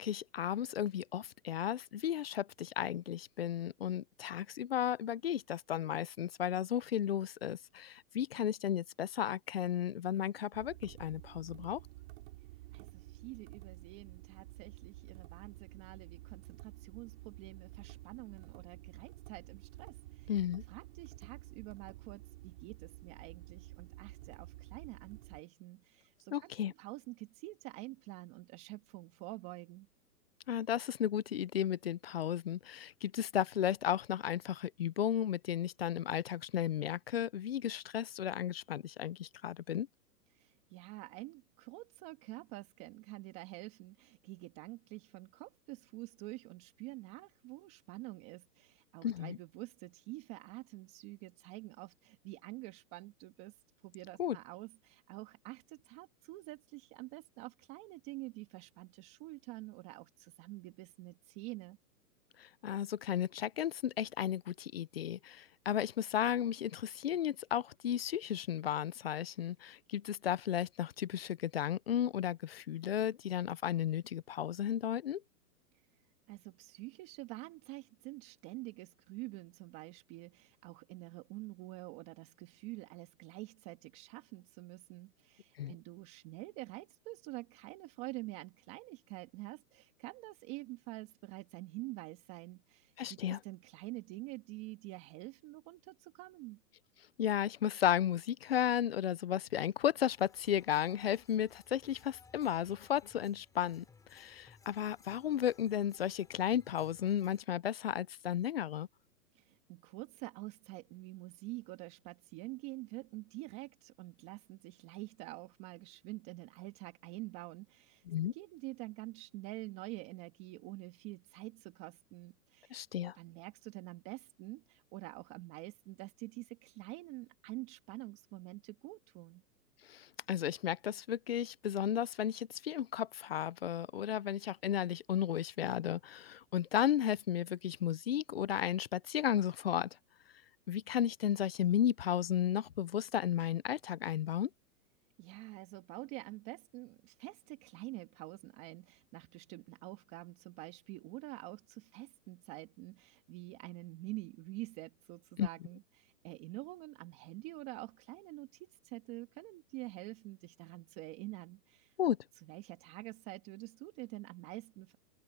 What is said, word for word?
merke ich abends irgendwie oft erst, wie erschöpft ich eigentlich bin. Und tagsüber übergehe ich das dann meistens, weil da so viel los ist. Wie kann ich denn jetzt besser erkennen, wann mein Körper wirklich eine Pause braucht? Also viele übersehen tatsächlich ihre Warnsignale wie Konzentrationsprobleme, Verspannungen oder Gereiztheit im Stress. Mhm. Frag dich tagsüber mal kurz, wie geht es mir eigentlich und achte auf kleine Anzeichen. So kannst du Okay. Pausen gezielter einplanen und Erschöpfung vorbeugen. Ah, das ist eine gute Idee mit den Pausen. Gibt es da vielleicht auch noch einfache Übungen, mit denen ich dann im Alltag schnell merke, wie gestresst oder angespannt ich eigentlich gerade bin? Ja, ein kurzer Körperscan kann dir da helfen. Geh gedanklich von Kopf bis Fuß durch und spür nach, wo Spannung ist. Auch drei Mhm. bewusste, tiefe Atemzüge zeigen oft, wie angespannt du bist. Probier das Gut. mal aus. Auch achte tat zusätzlich am besten auf kleine Dinge wie verspannte Schultern oder auch zusammengebissene Zähne. Ah, so kleine Check-ins sind echt eine gute Idee. Aber ich muss sagen, mich interessieren jetzt auch die psychischen Warnzeichen. Gibt es da vielleicht noch typische Gedanken oder Gefühle, die dann auf eine nötige Pause hindeuten? Also psychische Warnzeichen sind ständiges Grübeln zum Beispiel, auch innere Unruhe oder das Gefühl, alles gleichzeitig schaffen zu müssen. Mhm. Wenn du schnell gereizt bist oder keine Freude mehr an Kleinigkeiten hast, kann das ebenfalls bereits ein Hinweis sein. Gibt es Verstehe. denn kleine Dinge, die dir helfen, runterzukommen? Ja, ich muss sagen, Musik hören oder sowas wie ein kurzer Spaziergang helfen mir tatsächlich fast immer, sofort zu entspannen. Aber warum wirken denn solche Kleinpausen manchmal besser als dann längere? Kurze Auszeiten wie Musik oder Spazierengehen wirken direkt und lassen sich leichter auch mal geschwind in den Alltag einbauen. Sie Mhm. geben dir dann ganz schnell neue Energie, ohne viel Zeit zu kosten. Verstehe. Wann merkst du denn am besten oder auch am meisten, dass dir diese kleinen Anspannungsmomente gut tun? Also, ich merke das wirklich besonders, wenn ich jetzt viel im Kopf habe oder wenn ich auch innerlich unruhig werde. Und dann helfen mir wirklich Musik oder ein Spaziergang sofort. Wie kann ich denn solche Minipausen noch bewusster in meinen Alltag einbauen? Ja, also bau dir am besten feste kleine Pausen ein, nach bestimmten Aufgaben zum Beispiel oder auch zu festen Zeiten, wie einen Mini-Reset Mhm. sozusagen. Erinnerungen am Handy oder auch kleine Notizzettel können dir helfen, dich daran zu erinnern. Gut. Zu welcher Tageszeit würdest du dir denn am meisten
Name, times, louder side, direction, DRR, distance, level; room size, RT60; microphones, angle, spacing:
voice 1, 0.0-11.8 20.3-20.6 26.3-26.7 30.5-39.9 49.0-49.4 54.2-54.4 62.4-75.2 85.6-85.8 93.0-93.4 97.2-103.8 104.1-108.9 118.1-118.3 122.7-123.2 129.9-139.9 140.7-144.5 155.4-155.5 162.0-162.2, left 10 dB, 40° left, 0.4 m, -34 dB
sound 1, 10.5-25.4, right 18 dB, 40° right, 5.1 m, -51 dB
voice 2, 12.7-20.3 20.7-29.9 40.3-53.6 53.8-61.8 76.3-96.6 109.3-118.0 118.3-122.8 123.1-129.4 145.2-162.0 162.4-165.0, right 21 dB, 25° right, 1.7 m, -47 dB
sound 2, 100.1-107.4, left 4 dB, 5° left, 4.1 m, -63 dB
open air
hypercardioid pair, 165°, 48 cm